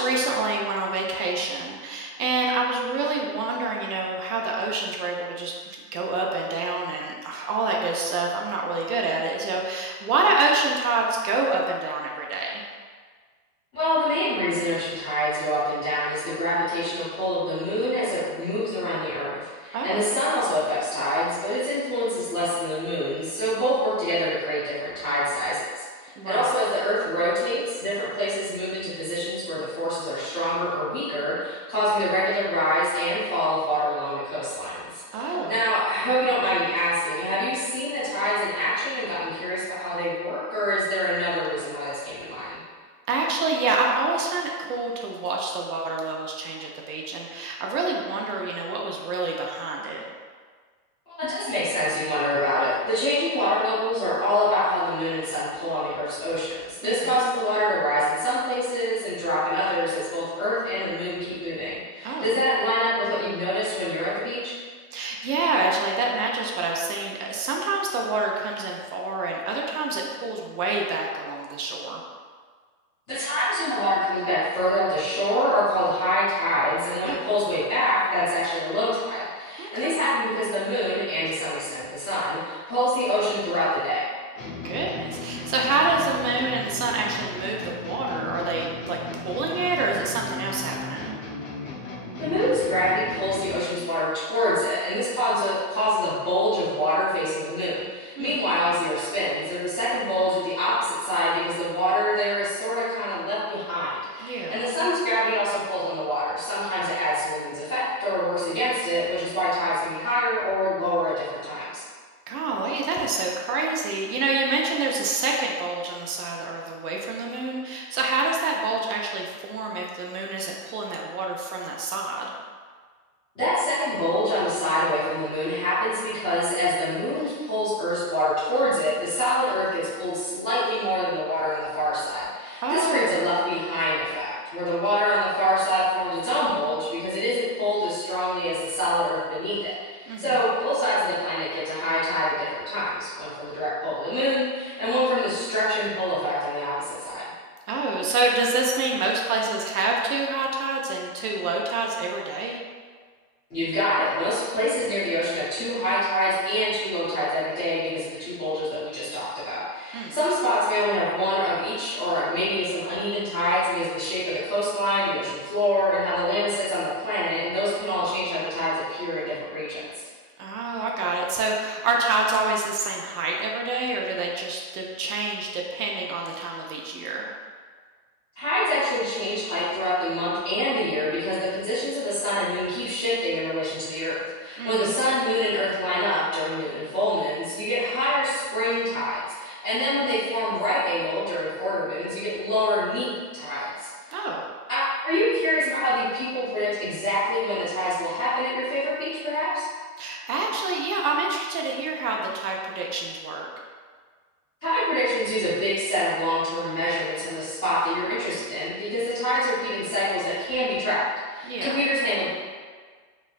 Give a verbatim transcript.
recently went on vacation and I was really wondering, you know, how the oceans were able to just go up and down and all that good stuff. I'm not really good at it. So, why do ocean tides go up and down every day? Well, the main reason ocean tides go up and down is the gravitational pull of the moon as it moves around the Earth. And the Oh, sun also affects tides, but its influence is less than the moon's, so both work together to create different tide sizes. And also, right. as the Earth rotates, different places move into positions where the forces are stronger or weaker, causing the regular rise and fall of water along the coastlines. Oh. Now, I hope you don't mind me asking, have you seen the tides in action and gotten curious about how they work, or is there another reason why this came to mind? Actually, yeah, I always find it cool to watch the water levels change at the beach, and I really wonder, you know, what was really behind it. Well, it does make sense you wonder about it. The changing water levels are all about how the moon and sun pull on the Earth's oceans. This Hmm. causes the water to rise in some places and drop in others as both Earth and the moon keep moving. Does Oh. that line up with what you've noticed when you're at the beach? Yeah, actually, that matches what I've seen. Uh, Sometimes the water comes in far, and other times it pulls way back along the shore. The times when the water comes back further up the shore are called high tides, and when it pulls way back, that's actually a low tide. And these Okay. happen because the moon, and to some extent the sun, pulls the ocean throughout the day. Goodness. So how does the moon and the sun actually move the water? Are they like pulling it, or is it something else happening? The moon's gravity pulls the ocean's water towards it, and this causes a, causes a bulge of water facing the moon. Hmm. Meanwhile, as the Earth spins, there's a second bulge at the opposite side because the water there is sort of kind of left behind. And the Yeah. sun's gravity also pulls on the water. Sometimes it adds to the moon's effect or works against it, which is why tides can be higher or lower at different times. Golly, that is so crazy. You know, you mentioned there's a second bulge on the side of the Earth away from the moon. So how does that bulge actually form if the moon isn't pulling that water from that side? That second bulge on the side away from the moon happens because as the moon pulls Earth's water towards it, the solid Earth gets pulled slightly more than the water on the far side. This creates a Oh, left behind effect, where the water on the far side forms its own bulge because it isn't pulled as strongly as the solid Earth beneath it. hmm So both sides of the planet get to high tide at different times, one from the direct pull of the moon and one from the stretch and pull effect on the opposite side. Oh, so does this mean most places have two high tides and two low tides every day? You've got it. Most places near the ocean have two high tides and two low tides every day because of the two bulges that we just talked about. Hmm. Some spots may only have one of each, or maybe some uneven tides because of the shape of the coastline, the ocean floor, and how the land sits on the planet, and those can all change how the tides appear in different regions. Oh, I got it. So are tides always the same height every day, or do they just de- change depending on the time of each year? Tides actually change height throughout the month and the year because the positions of the sun and moon keep shifting in relation to the earth. When the Mm-hmm. sun, moon, and earth line up during new and full moons, you get higher spring tides. And then when they form right angle during quarter moons, you get lower neap tides. Oh. Uh, are you curious about how the people predict exactly when the tides will happen at your favorite beach, perhaps? Actually, yeah, I'm interested to hear how the tide predictions work. Tide predictions use a big set of long-term measurements in the spot that you're interested in because the tides repeat in cycles that can be tracked. Yeah. Computers handle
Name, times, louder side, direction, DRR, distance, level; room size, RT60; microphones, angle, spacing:
voice 1, 0.0-5.5 5.9-12.7 19.7-20.0 26.2-26.5 35.1-35.6 43.1-50.0 56.8-57.1 62.0-62.3 64.9-72.0 77.0-77.2 79.6-80.0 84.6-91.1 98.2-98.3 104.2-104.7 112.3-122.3 132.6-133.2 140.1-140.2 147.7-152.6 159.9-160.2 170.4-177.2 184.6-184.9 194.1-194.4 200.0-203.5 211.4-211.8, right 3 dB, 70° right, 0 dB, 0.6 m, -27 dB
voice 2, 13.7-25.6 26.0-42.6 51.1-64.5 73.1-84.1 92.2-111.8 123.3-147.3 153.5-169.9 178.4-193.1 193.3-194.2 194.7-199.7 204.6-211.0 211.3-212.3, left 1 dB, 10° left, -15 dB, 0.6 m, -25 dB
sound 1, 84.4-93.8, left 3 dB, 55° left, 0.6 m, -36 dB
3.0 x 2.1 x 2.3 m, 1.5 s
hypercardioid pair, 150°, 47 cm